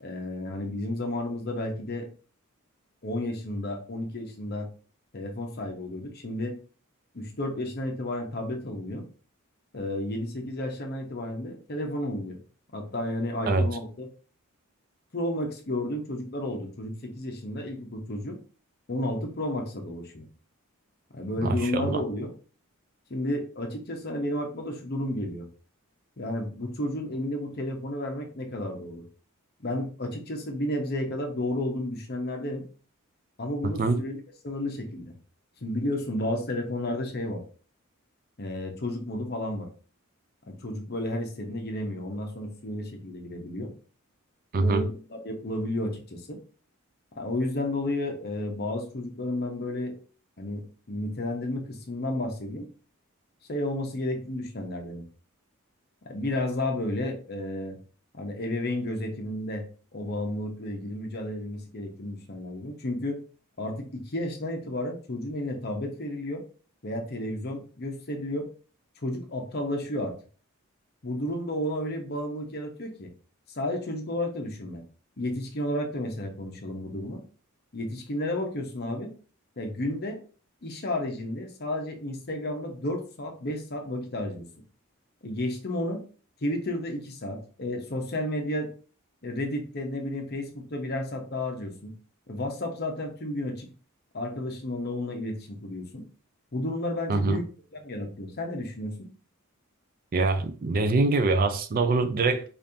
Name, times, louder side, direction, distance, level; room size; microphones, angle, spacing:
voice 1, 0.0-2.1 3.0-4.7 5.1-6.6 7.1-9.1 9.7-12.4 12.7-14.1 15.1-18.4 18.9-20.3 21.1-22.3 23.1-25.5 26.2-29.0 29.6-32.6 33.4-35.1 35.6-37.4 38.4-39.7 40.5-43.7 44.6-46.4 47.2-49.9 50.4-52.7 53.5-55.0 56.0-57.8 58.1-59.7 59.9-63.2 63.6-66.4 66.8-68.5 69.0-70.2 71.0-73.1 73.5-74.9 75.2-77.2 77.7-79.1 79.6-80.2 80.6-84.5 85.2-86.0 86.4-88.7 89.2-91.9 92.3-93.7 94.1-96.1 96.5-97.4 97.7-99.1, left 1 dB, 45° left, 0.8 m, -32 dB
voice 2, 21.4-22.0 33.8-34.0 44.5-44.8 97.1-97.4 100.1-102.4, right 3 dB, 40° right, 0.4 m, -24 dB
5.2 x 2.5 x 2.7 m
head